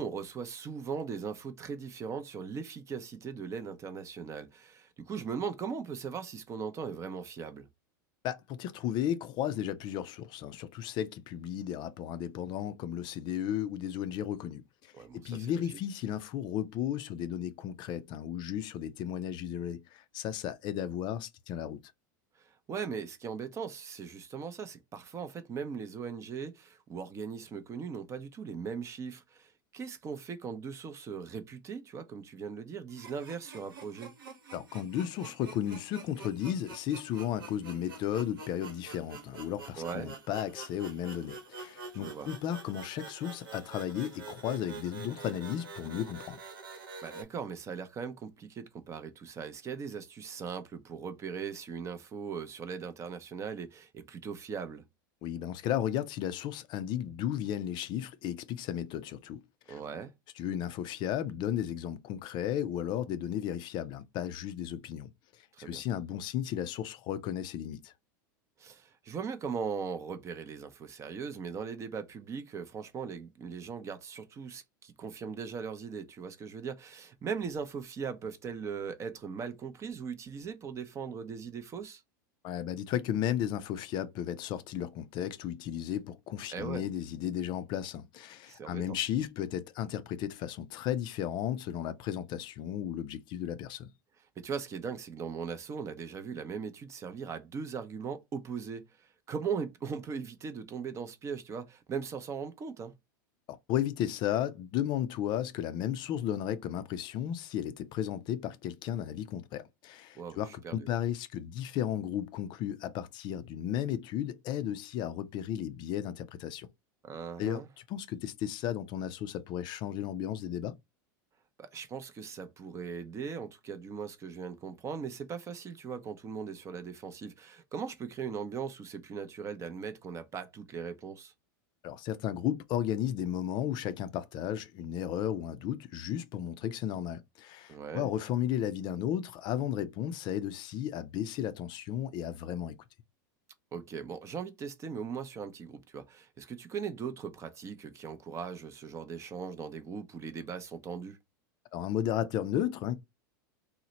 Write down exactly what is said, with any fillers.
On reçoit souvent des infos très différentes sur l'efficacité de l'aide internationale. Du coup, je me demande comment on peut savoir si ce qu'on entend est vraiment fiable. Bah, pour t'y retrouver, croise déjà plusieurs sources, hein, surtout celles qui publient des rapports indépendants comme l'O C D E ou des O N G reconnus. Ouais, Et bon, puis ça c'est vérifie logique. si l'info repose sur des données concrètes, hein, ou juste sur des témoignages isolés. Ça, ça aide à voir ce qui tient la route. Ouais, mais ce qui est embêtant, c'est justement ça, c'est que parfois, en fait, même les O N G ou organismes connus n'ont pas du tout les mêmes chiffres. Qu'est-ce qu'on fait quand deux sources réputées, tu vois, comme tu viens de le dire, disent l'inverse sur un projet? Alors, quand deux sources reconnues se contredisent, c'est souvent à cause de méthodes ou de périodes différentes, hein, ou alors parce qu'ils Ouais, n'ont pas accès aux mêmes données. je Donc, vois. compare comment chaque source a travaillé et croise avec des- d'autres analyses pour mieux comprendre. Bah d'accord, mais ça a l'air quand même compliqué de comparer tout ça. Est-ce qu'il y a des astuces simples pour repérer si une info euh, sur l'aide internationale est, est plutôt fiable? Oui, ben dans ce cas-là, regarde si la source indique d'où viennent les chiffres et explique sa méthode surtout. Ouais, Si tu veux une info fiable, donne des exemples concrets ou alors des données vérifiables, hein, pas juste des opinions. très C'est bien. aussi un bon signe si la source reconnaît ses limites. Je vois mieux comment repérer les infos sérieuses, mais dans les débats publics, euh, franchement, les, les gens gardent surtout ce qui confirme déjà leurs idées. Tu vois ce que je veux dire? Même les infos fiables peuvent-elles euh, être mal comprises ou utilisées pour défendre des idées fausses? Ouais, bah dis-toi que même des infos fiables peuvent être sorties de leur contexte ou utilisées pour Eh ouais, confirmer des idées déjà en place, hein. c'est Un même embêtant. chiffre peut être interprété de façon très différente selon la présentation ou l'objectif de la personne. Mais tu vois, ce qui est dingue, c'est que dans mon asso, on a déjà vu la même étude servir à deux arguments opposés. Comment on on peut éviter de tomber dans ce piège, tu vois? Même sans s'en rendre compte, hein? Alors, pour éviter ça, demande-toi ce que la même source donnerait comme impression si elle était présentée par quelqu'un d'un avis contraire. Tu Waouh, je vois suis que perdu. comparer ce que différents groupes concluent à partir d'une même étude aide aussi à repérer les biais d'interprétation. Hein, D'ailleurs, hein. tu penses que tester ça dans ton asso, ça pourrait changer l'ambiance des débats? Bah, je pense que ça pourrait aider, en tout cas, du moins ce que je viens de comprendre, mais c'est pas facile, tu vois, quand tout le monde est sur la défensive. Comment je peux créer une ambiance où c'est plus naturel d'admettre qu'on n'a pas toutes les réponses? Alors, certains groupes organisent des moments où chacun partage une erreur ou un doute juste pour montrer que c'est normal. Tu vois, Ouais. reformuler l'avis d'un autre avant de répondre, ça aide aussi à baisser la tension et à vraiment écouter. Ok, bon, j'ai envie de tester, mais au moins sur un petit groupe, tu vois. Est-ce que tu connais d'autres pratiques qui encouragent ce genre d'échange dans des groupes où les débats sont tendus? Alors, un modérateur neutre, hein,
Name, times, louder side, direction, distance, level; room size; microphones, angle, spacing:
voice 1, 0.0-7.7 14.9-15.8 22.4-34.1 39.8-40.1 41.9-42.3 47.0-54.8 59.7-60.1 65.5-65.8 68.6-82.0 86.5-86.8 88.5-89.0 94.4-102.9 110.2-110.9 117.0-117.7 121.6-131.3 137.7-138.1 143.7-151.2, right 6 dB, 25° right, 0.5 m, -39 dB
voice 2, 8.2-21.8 34.5-46.4 55.2-59.4 59.7-59.8 60.4-65.1 65.4-67.9 82.4-93.9 103.5-116.7 117.4-117.6 117.9-120.8 131.8-142.8 151.7-153.0, left 10 dB, 45° left, 0.4 m, -34 dB
sound 1, 32.9-47.2, right 4 dB, 90° right, 0.9 m, -47 dB
2.8 x 2.1 x 3.9 m
hypercardioid pair, 110°, 11 cm